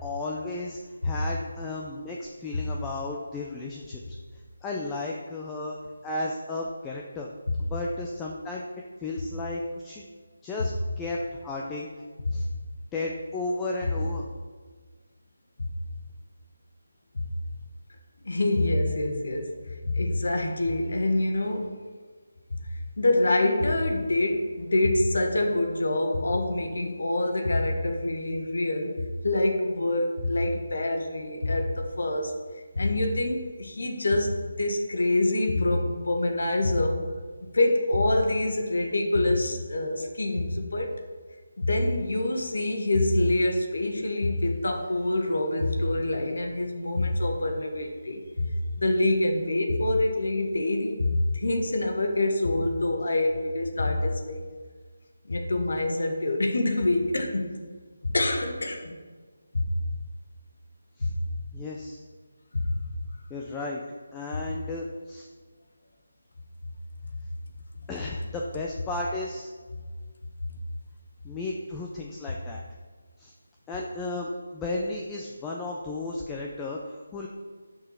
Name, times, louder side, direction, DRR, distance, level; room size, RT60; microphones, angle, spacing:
voice 1, 0.0-4.0 4.6-5.8 6.0-7.3 7.6-8.7 9.0-10.0 10.4-11.9 12.3-12.5 12.9-14.3 61.0-61.1 61.5-62.0 63.3-63.8 64.1-65.3 67.9-69.5 71.2-72.6 73.2-73.3 73.7-77.3, left 2 dB, 10° left, -1 dB, 0.6 m, -34 dB
voice 2, 18.2-21.7 23.0-32.3 32.7-37.0 37.4-41.0 41.6-48.5 48.8-54.5 55.3-57.5 58.0-59.0 59.5-59.7 61.0-61.2 62.5-62.7, left 2 dB, 75° left, 3 dB, 1.6 m, -26 dB
9.8 x 6.2 x 5.8 m, 1.5 s
figure-of-eight pair, 170°, 0 cm